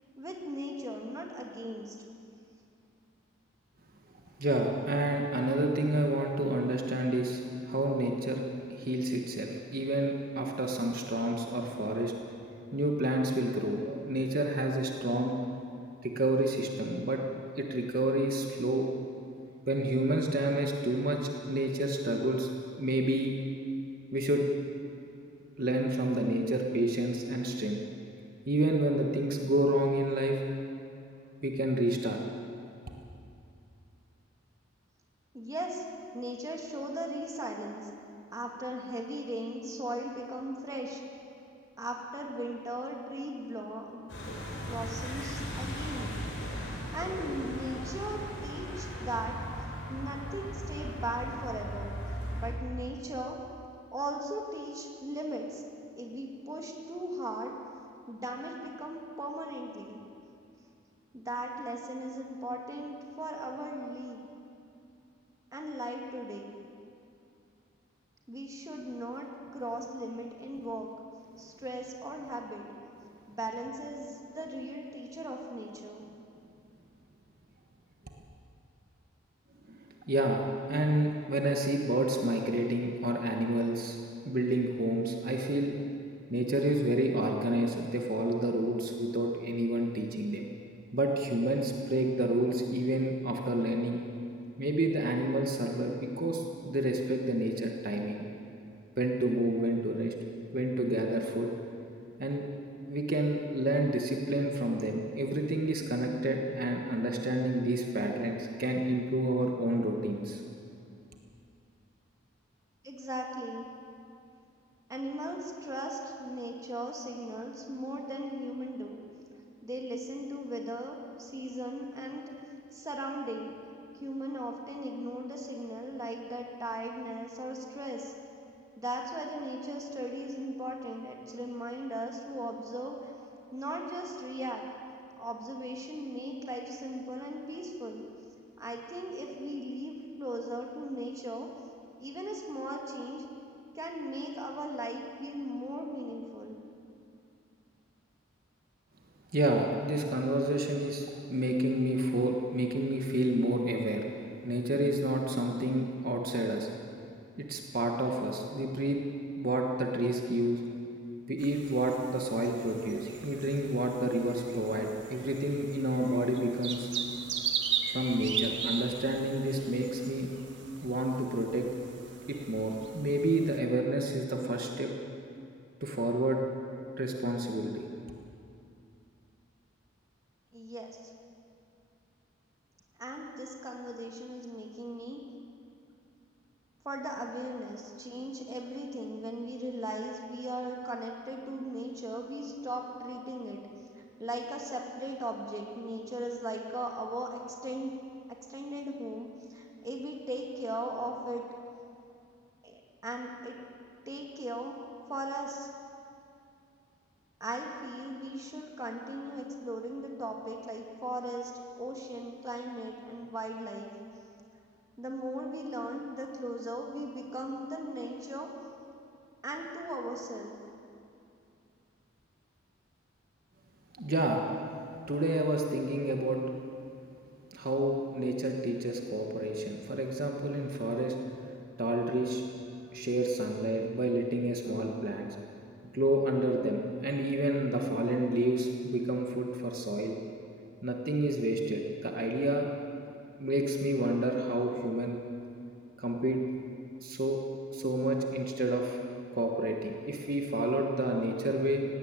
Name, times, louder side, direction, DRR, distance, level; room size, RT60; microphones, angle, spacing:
voice 1, 0.2-2.0 35.3-35.8 36.1-37.9 38.3-41.0 41.8-44.1 44.7-46.2 46.9-49.4 49.9-51.9 52.3-53.4 53.9-55.6 56.0-57.6 58.1-60.0 61.1-64.2 65.5-66.5 68.3-70.9 71.4-72.6 73.3-76.0 112.8-113.7 114.9-119.0 119.6-122.3 122.7-123.6 123.9-128.1 128.8-133.1 133.5-134.6 135.2-138.0 138.6-141.5 142.0-143.2 143.7-146.6 180.5-181.0 183.0-185.2 186.8-193.6 194.2-197.9 198.3-201.5 202.6-203.5 204.1-204.7 205.1-205.7 207.4-211.5 211.8-213.9 215.0-218.5 219.4-220.5, right 1 dB, 20° right, 1 dB, 2.3 m, -38 dB
voice 2, 4.4-8.4 8.7-12.1 12.7-15.3 16.0-17.2 17.6-18.9 19.7-22.5 22.8-23.3 24.1-24.4 25.6-27.8 28.5-30.4 31.4-32.2 79.7-80.4 80.7-84.0 84.2-85.7 86.3-90.4 90.9-94.0 94.6-98.3 99.0-100.1 100.5-101.5 102.2-102.4 102.9-110.4 149.3-154.0 154.4-156.7 157.4-159.0 159.4-160.6 161.3-166.9 167.9-170.3 170.8-171.6 172.3-174.9 175.8-176.4 177.0-177.8 224.0-224.4 225.1-226.5 227.5-231.1 231.8-232.4 232.9-235.3 235.9-240.2 240.8-242.7 243.4-245.2 246.0-246.4 247.0-247.4 247.7-249.0 249.3-251.8, right 1 dB, 50° right, 2 dB, 1.4 m, -30 dB
sound 1, 44.1-52.5, equal, 90° left, 5.2 m, -38 dB
sound 2, 161.4-173.6, right 7 dB, 65° right, 1.6 m, -38 dB
18.0 x 17.5 x 8.9 m, 2.5 s
head